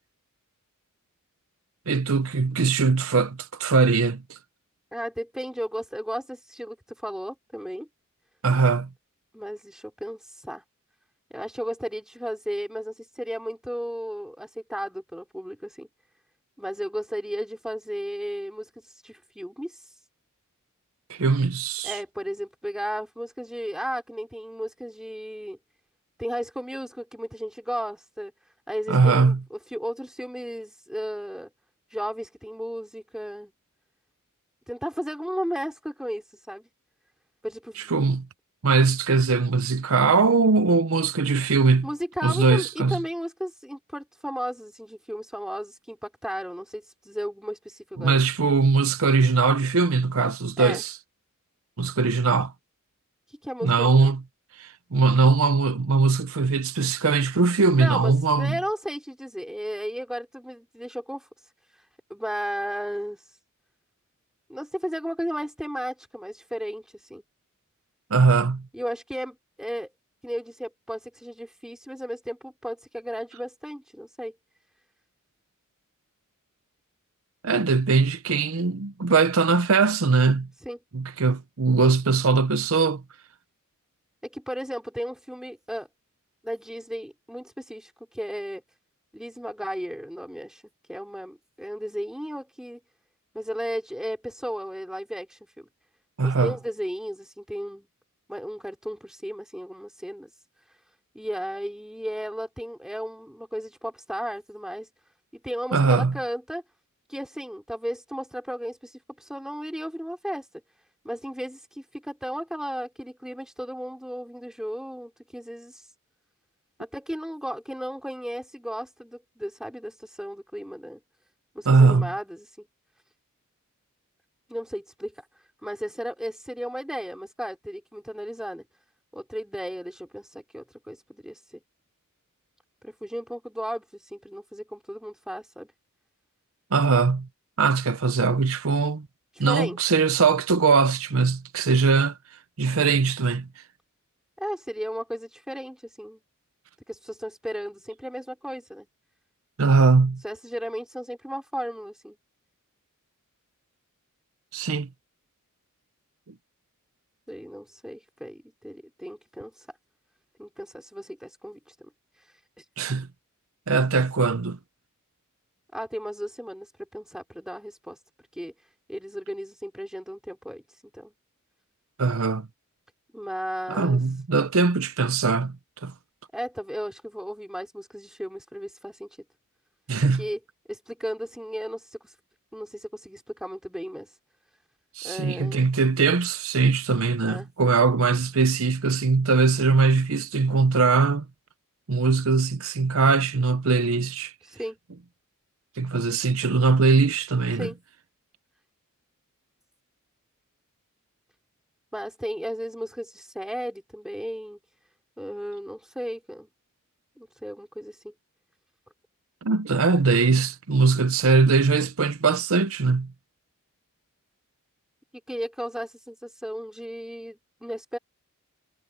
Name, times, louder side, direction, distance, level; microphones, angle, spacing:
voice 1, 1.9-4.4 8.4-8.9 21.1-22.0 28.9-29.4 37.8-38.3 38.6-41.9 42.2-43.0 48.0-50.9 51.8-52.5 53.6-54.2 54.6-58.6 68.1-68.6 77.4-80.5 80.9-83.0 96.2-96.5 105.7-106.2 121.7-122.1 136.7-137.3 137.6-139.1 139.4-142.2 142.6-143.5 149.6-150.2 154.5-154.9 162.8-163.1 163.7-164.6 172.0-172.5 173.7-175.5 175.8-175.9 179.9-180.2 184.9-191.2 191.9-194.3 195.8-197.7 209.4-213.1, right 4 dB, 70° right, 0.7 m, -21 dB
voice 2, 4.9-7.9 9.3-10.6 11.3-15.9 16.6-18.7 19.0-19.8 21.8-25.6 26.2-28.3 28.7-31.5 31.9-33.5 34.7-36.7 37.4-38.0 41.8-48.2 50.6-50.8 53.4-54.1 57.7-61.3 62.1-63.2 64.5-67.2 68.7-69.9 70.2-74.4 80.6-80.8 84.3-85.9 86.4-88.6 89.1-92.8 93.3-95.7 96.2-97.9 98.3-100.3 101.1-104.9 105.3-106.6 107.1-108.9 109.2-110.5 111.0-115.7 116.8-121.0 121.6-122.7 124.5-125.1 125.6-128.7 129.1-131.6 132.8-135.7 139.4-139.8 144.4-146.2 146.9-148.9 150.2-152.2 157.3-159.5 160.4-161.9 162.6-162.7 165.7-168.0 168.4-168.5 168.9-170.6 170.9-171.1 173.1-174.0 176.3-179.3 180.2-180.4 180.7-182.1 182.5-184.1 185.0-185.6 187.2-187.5 194.5-194.8 197.5-197.8 201.9-204.6 205.2-206.5 207.2-208.1 215.3-218.0, equal, 5° right, 5.0 m, -34 dB
head